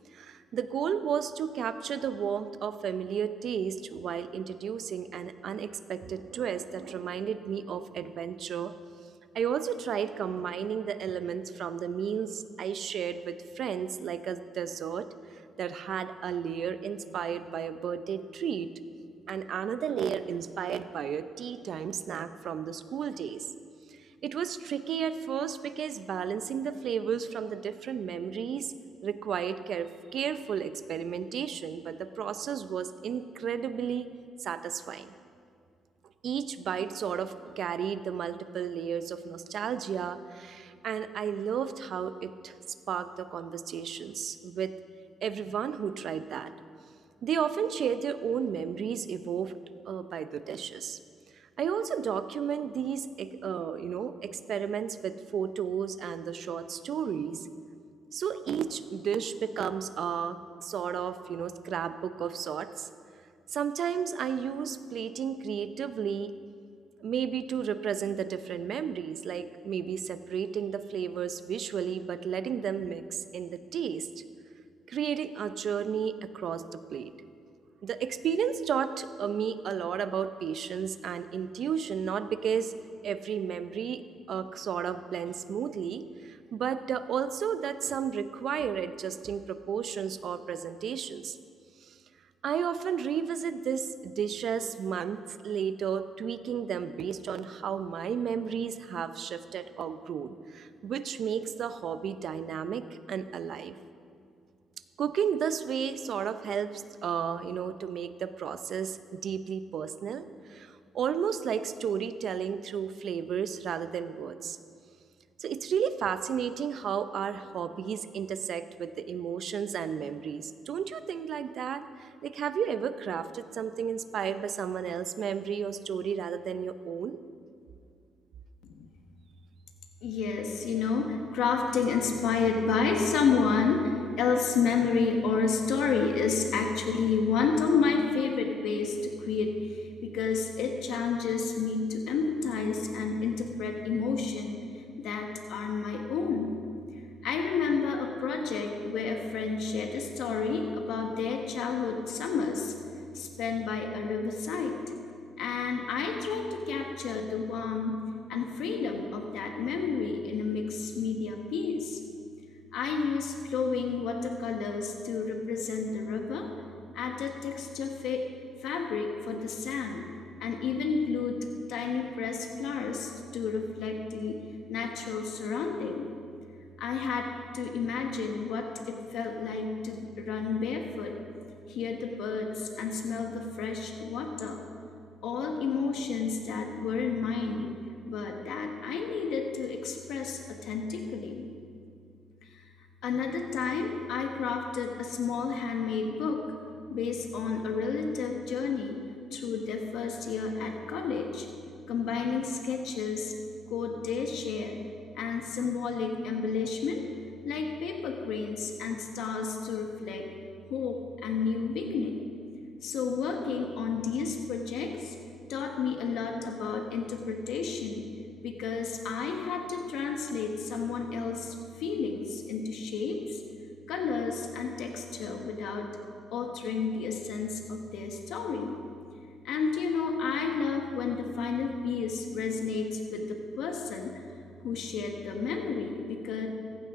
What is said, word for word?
The goal was to capture the warmth of familiar taste while introducing an unexpected twist that reminded me of adventure. I also tried combining the elements from the meals I shared with friends, like a dessert that had a layer inspired by a birthday treat and another layer inspired by a tea time snack from the school days. It was tricky at first because balancing the flavors from the different memories required care- careful experimentation, but the process was incredibly satisfying. Each bite sort of carried the multiple layers of nostalgia, and I loved how it sparked the conversations with everyone who tried that. They often share their own memories evoked uh, by the dishes. I also document these, ex- uh, you know, experiments with photos and the short stories. So each dish becomes a sort of, you know, scrapbook of sorts. Sometimes I use plating creatively, maybe to represent the different memories, like maybe separating the flavors visually but letting them mix in the taste, creating a journey across the plate. The experience taught uh, me a lot about patience and intuition, not because every memory uh, sort of blends smoothly, but uh, also that some require adjusting proportions or presentations. I often revisit these dishes months later, tweaking them based on how my memories have shifted or grown, which makes the hobby dynamic and alive. Cooking this way sort of helps, uh, you know, to make the process deeply personal, almost like storytelling through flavors rather than words. So it's really fascinating how our hobbies intersect with the emotions and memories. Don't you think like that? Like, have you ever crafted something inspired by someone else's memory or story rather than your own? Yes, you know, crafting inspired by someone else's memory or story is actually one of my favorite ways to create because it challenges me to empathize and interpret emotion that are my own. I remember a project where a friend shared a story about their childhood summers spent by a riverside, and I tried to capture the warmth and freedom of that memory in a mixed media piece. I used flowing watercolors to represent the river, added texture fa- fabric for the sand, and even glued tiny pressed flowers to reflect the natural surrounding. I had to imagine what it felt like to run barefoot, hear the birds, and smell the fresh water. All emotions that weren't mine, but that I needed to express authentically. Another time, I crafted a small handmade book based on a relative journey through their first year at college, combining sketches, quote they share, and symbolic embellishment like paper cranes and stars to reflect hope and new beginning. So, working on these projects taught me a lot about interpretation because I had to translate someone else's feelings into shapes, colors, and texture without altering the essence of their story. And you know, I love when the final piece resonates with the person who shared the memory because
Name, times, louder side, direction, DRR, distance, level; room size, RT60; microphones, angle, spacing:
voice 1, 0.1-8.7 9.3-18.7 19.3-23.5 23.9-28.7 29.0-34.1 34.4-35.1 36.2-42.6 42.9-44.7 45.2-46.5 47.2-49.5 49.9-51.0 51.4-57.5 58.1-62.9 63.5-66.3 67.0-74.2 74.9-77.1 77.8-82.7 83.0-84.0 84.3-91.4 91.8-92.0 92.4-103.8 105.0-114.6 115.4-127.2, right 7 dB, 65° right, 12 dB, 0.6 m, -33 dB
voice 2, 130.0-146.5 146.9-152.7 153.1-154.8 155.4-158.0 158.3-162.0 162.7-166.5 166.9-168.2 168.6-170.1 170.4-171.4 171.7-174.4 174.7-176.1 176.8-181.2 181.7-184.6 185.2-187.7 188.1-191.4 192.4-192.7 193.0-196.4 196.9-199.0 199.3-201.5 201.9-203.3 203.7-204.8 205.1-207.1 207.4-210.3 210.7-212.2 212.8-215.1 215.5-218.1 218.4-223.4 223.9-225.9 226.3-228.7 229.4-234.1 234.6-236.5, left 5 dB, 85° left, 3 dB, 1.3 m, -31 dB
15.5 x 15.0 x 3.7 m, 2.3 s
cardioid pair, 90°, 0 cm